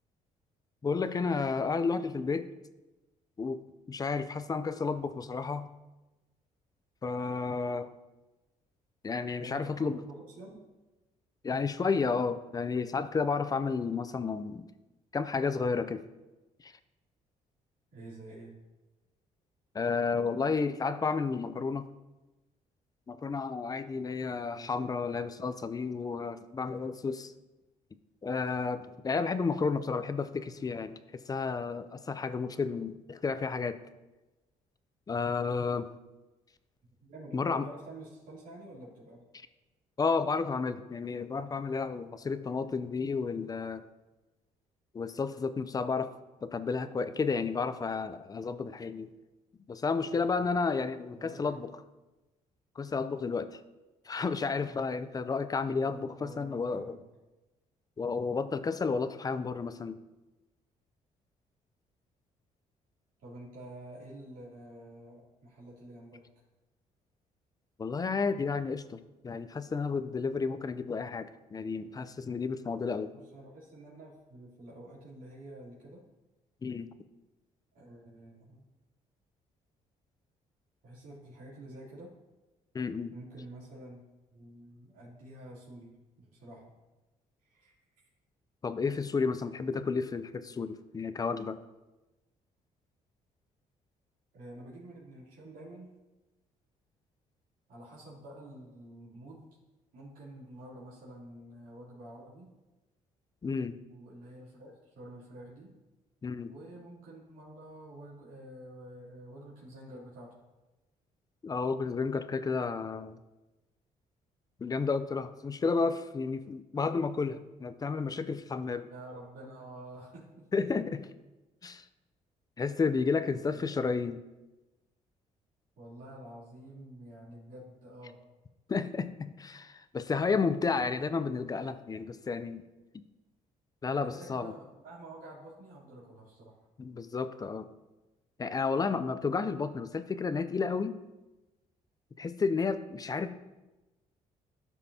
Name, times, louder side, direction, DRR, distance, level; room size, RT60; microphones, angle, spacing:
voice 1, 0.8-2.5 3.4-3.6 3.9-5.7 7.0-7.9 9.0-10.0 11.4-14.7 15.1-16.0 16.6-16.7 19.7-21.9 23.1-27.3 28.2-33.8 35.1-35.9 37.3-37.7 40.0-43.8 44.9-46.1 46.4-49.1 49.7-51.7 52.8-53.6 54.1-56.9 58.0-60.0 67.8-73.1 76.6-76.9 82.7-83.1 88.6-91.6 103.4-103.8 106.2-106.5 111.4-113.2 114.6-118.9 120.5-121.1 121.6-121.8 122.6-124.2 128.7-132.6 133.8-134.5 136.8-137.7 138.4-141.0 142.2-143.4, left 4 dB, 25° left, 12 dB, 0.5 m, -32 dB
voice 2, 9.4-10.6 17.9-18.5 24.5-24.9 37.0-39.2 50.0-50.5 51.1-51.6 55.8-57.0 63.2-66.2 73.1-76.0 77.7-78.6 80.8-82.1 83.1-84.0 84.3-86.7 87.4-87.8 94.3-95.9 97.7-99.5 99.9-102.5 103.8-105.7 106.5-110.3 118.9-120.4 123.5-123.7 125.8-128.2 133.9-136.6, right 1 dB, 80° right, -7 dB, 3.0 m, -48 dB
12.5 x 5.4 x 2.8 m, 1.1 s
cardioid pair, 95°, 14 cm